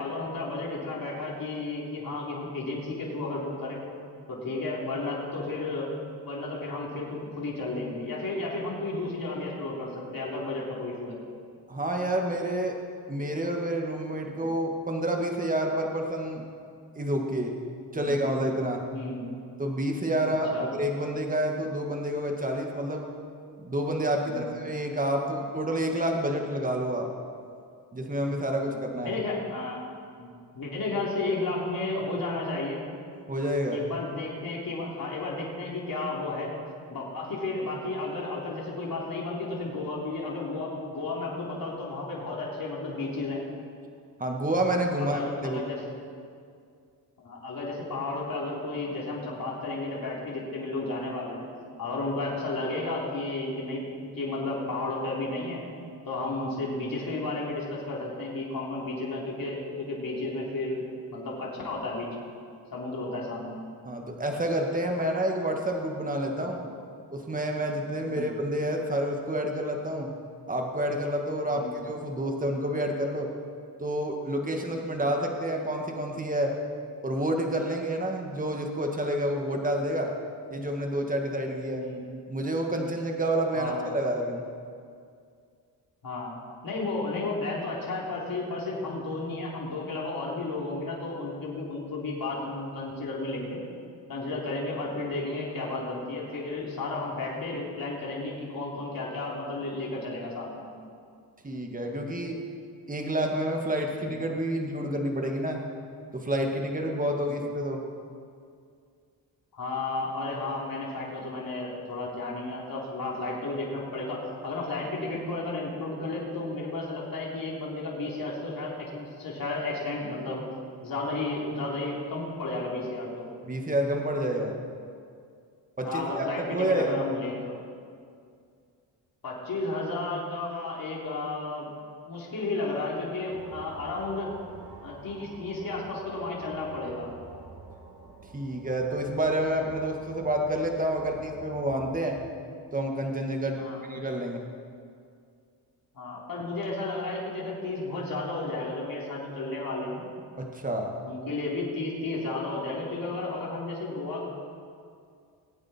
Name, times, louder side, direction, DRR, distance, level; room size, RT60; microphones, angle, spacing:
voice 1, 0.0-3.8 4.3-5.9 6.2-11.2 14.3-14.4 18.0-18.2 18.9-19.3 20.5-20.7 24.3-24.5 29.0-29.9 30.2-30.3 30.5-32.8 33.7-36.5 36.9-43.4 45.0-45.8 47.2-51.4 51.8-55.6 56.1-60.8 61.1-62.1 62.7-63.6 66.4-66.5 68.0-68.3 71.5-71.8 81.8-82.0 83.5-83.8 86.0-86.3 86.6-93.6 94.1-100.7 109.5-120.4 120.8-123.2 125.8-127.5 129.2-131.7 132.1-134.3 134.8-137.1 142.2-142.3 143.6-143.8 145.9-150.1 151.0-154.3, left 2 dB, 50° left, -4 dB, 3.9 m, -33 dB
voice 2, 11.7-12.8 13.1-16.4 17.0-17.5 17.9-18.8 19.6-23.1 23.6-27.1 27.9-29.2 33.3-33.8 44.2-45.6 63.9-66.6 67.1-70.1 70.5-73.3 73.8-76.5 77.0-80.1 80.5-81.8 82.3-84.4 101.4-102.4 102.9-105.6 106.1-107.8 123.4-124.5 125.8-127.0 138.3-142.2 142.7-143.6 143.9-144.4 150.4-150.9, right 1 dB, 20° right, 2 dB, 2.0 m, -29 dB
sound 1, 133.3-142.2, right 3 dB, 60° right, 2.5 m, -48 dB
21.5 x 8.8 x 4.5 m, 2.3 s
cardioid pair, 75°, 43 cm